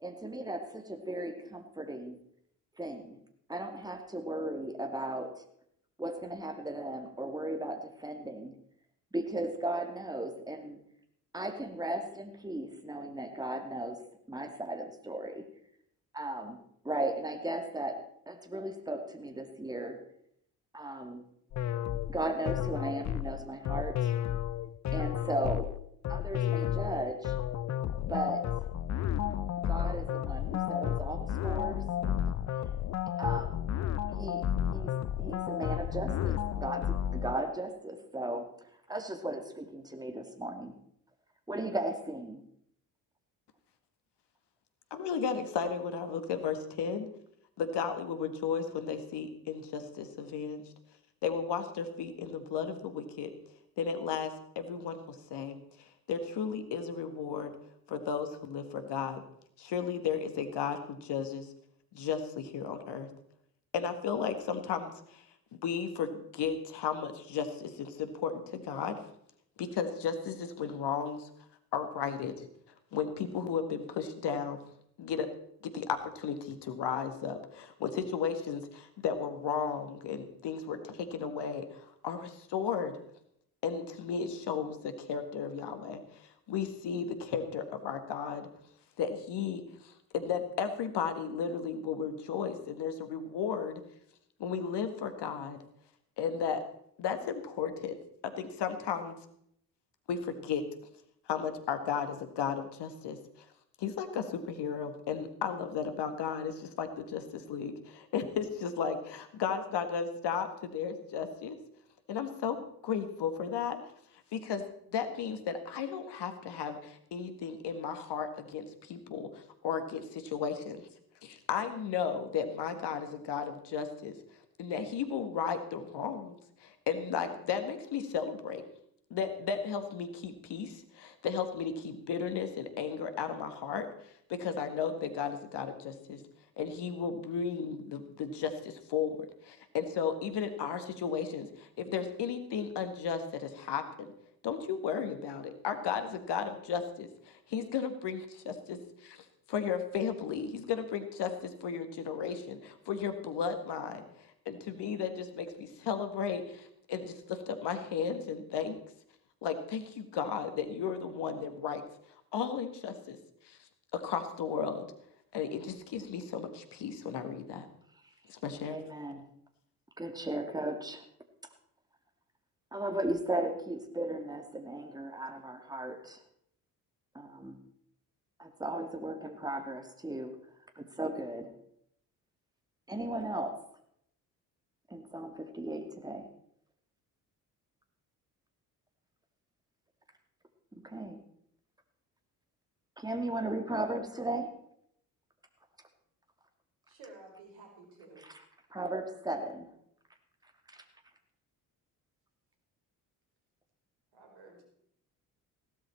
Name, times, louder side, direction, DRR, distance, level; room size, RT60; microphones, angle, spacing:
voice 1, 0.0-2.2 2.8-3.2 3.5-5.4 6.0-8.5 9.1-10.8 11.3-14.0 14.3-15.4 16.1-16.6 16.8-18.0 18.3-20.0 20.7-21.2 22.1-24.1 24.9-25.7 26.1-27.4 28.1-28.4 29.7-31.8 32.5-32.6 33.2-33.6 34.1-34.9 35.2-38.5 38.9-40.7 41.5-42.4 168.7-169.3 170.0-171.0 172.7-176.2 177.1-177.6 178.4-180.3 180.8-181.5 182.9-183.6 184.9-186.3 190.8-191.2 193.0-194.5 198.2-198.3 198.7-199.7 200.7-200.8, right 1 dB, 10° right, 5 dB, 2.4 m, -36 dB
sound 1, 21.5-37.4, left 11 dB, 35° left, 0.6 m, -32 dB
voice 2, 44.9-47.1 47.6-50.6 51.2-53.3 53.8-55.6 56.1-57.5 57.9-59.2 59.6-61.5 61.9-63.1 63.7-65.2 65.5-69.0 69.6-71.3 71.7-72.4 72.9-74.6 75.0-75.3 75.6-83.0 83.6-88.5 89.0-93.8 94.4-95.6 96.2-96.6 97.0-98.0 98.2-99.2 100.1-100.7 101.3-103.5 103.8-111.6 112.1-113.8 114.3-114.7 114.9-120.9 121.2-124.1 124.6-128.6 129.1-133.9 134.3-136.2 136.6-144.1 144.4-154.0 154.5-158.8 159.4-161.8 162.3-163.2 163.4-163.6 163.9-164.9 165.3-167.7 168.3-168.8, left 7 dB, 55° left, 9 dB, 1.8 m, -34 dB
voice 3, 196.9-198.3 204.1-204.6, right 3 dB, 65° right, 2 dB, 5.0 m, -53 dB
16.0 x 13.0 x 4.4 m, 0.69 s
figure-of-eight pair, 45°, 50 cm